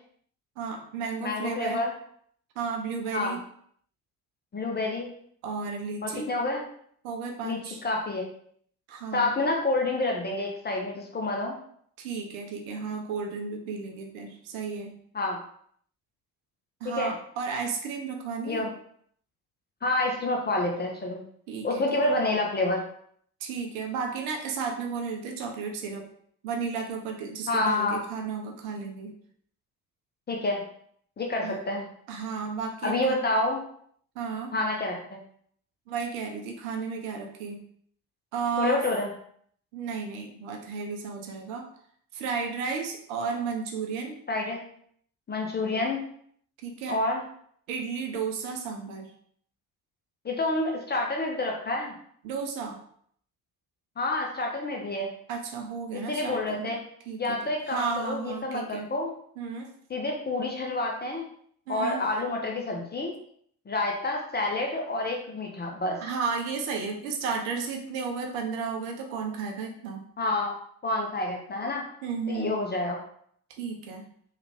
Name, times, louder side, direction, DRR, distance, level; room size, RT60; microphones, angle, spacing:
voice 1, 0.6-1.8 2.6-3.4 5.4-6.3 7.0-7.8 8.9-9.3 12.0-15.0 16.8-18.7 21.5-22.2 23.4-26.1 26.4-29.2 31.4-31.6 32.1-33.0 34.1-34.5 35.9-37.6 38.3-38.8 39.7-41.7 42.1-44.2 46.6-47.0 47.7-49.1 52.2-52.8 55.3-56.7 57.1-57.4 57.7-58.9 59.4-59.7 61.7-62.0 66.0-70.0 72.0-72.5 73.6-74.0, right 5 dB, 65° right, 3 dB, 0.7 m, -33 dB
voice 2, 1.2-1.9 3.1-3.4 4.5-5.1 6.0-6.6 7.4-8.3 9.1-11.6 15.1-15.4 16.8-17.1 18.5-18.7 19.8-21.2 21.6-22.8 27.5-28.0 30.3-30.6 31.2-31.9 32.8-33.6 34.5-35.2 38.6-39.1 44.3-44.6 45.3-46.0 46.9-47.2 50.2-51.9 54.0-55.1 55.9-56.8 57.2-59.1 59.9-61.3 61.7-63.1 63.7-66.0 70.2-70.5 70.8-71.9 72.3-73.0, left 2 dB, 25° left, 1 dB, 0.7 m, -28 dB
3.2 x 2.3 x 3.5 m, 0.63 s
figure-of-eight pair, 45°, 44 cm